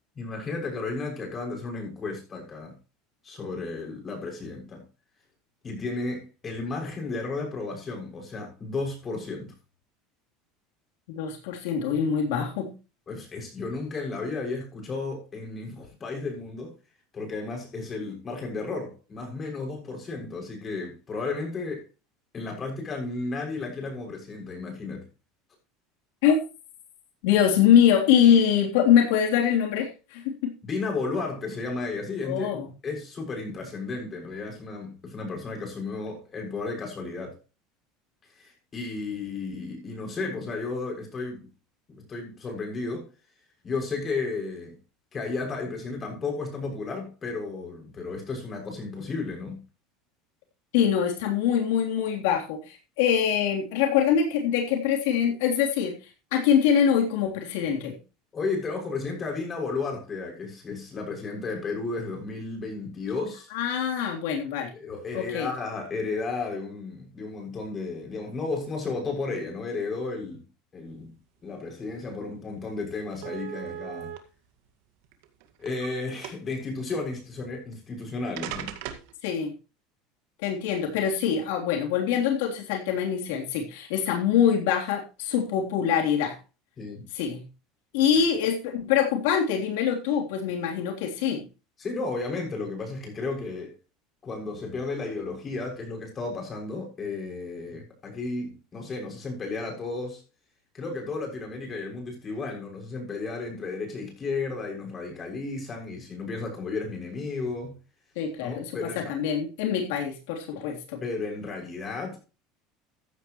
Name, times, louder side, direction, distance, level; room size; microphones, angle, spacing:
voice 1, 0.1-2.8 3.2-4.8 5.6-9.5 13.1-16.7 17.1-21.8 22.3-25.1 30.6-37.4 38.2-41.5 41.9-43.1 43.6-44.8 45.1-49.6 58.3-63.5 64.7-70.4 70.7-71.2 71.4-74.1 75.6-78.7 86.8-87.1 91.8-93.7 94.2-100.2 100.7-107.7 108.4-109.1 111.0-112.2, left 3 dB, 25° left, 6.4 m, -33 dB
voice 2, 11.1-12.7 26.2-26.3 27.2-30.5 32.2-32.7 50.7-56.0 56.3-58.0 63.5-64.7 65.1-65.5 79.2-79.5 80.4-86.4 87.1-87.4 87.9-91.4 108.1-108.7 109.1-111.0, left 8 dB, 80° left, 3.4 m, -24 dB
sound 1, 72.1-72.2 72.5-72.7 73.2-74.2 75.0-75.9 76.2-76.6 77.7-77.8 78.4-79.1, right 12 dB, 75° right, 2.0 m, -37 dB
15.0 x 9.6 x 3.1 m
supercardioid pair, 140°, 0 cm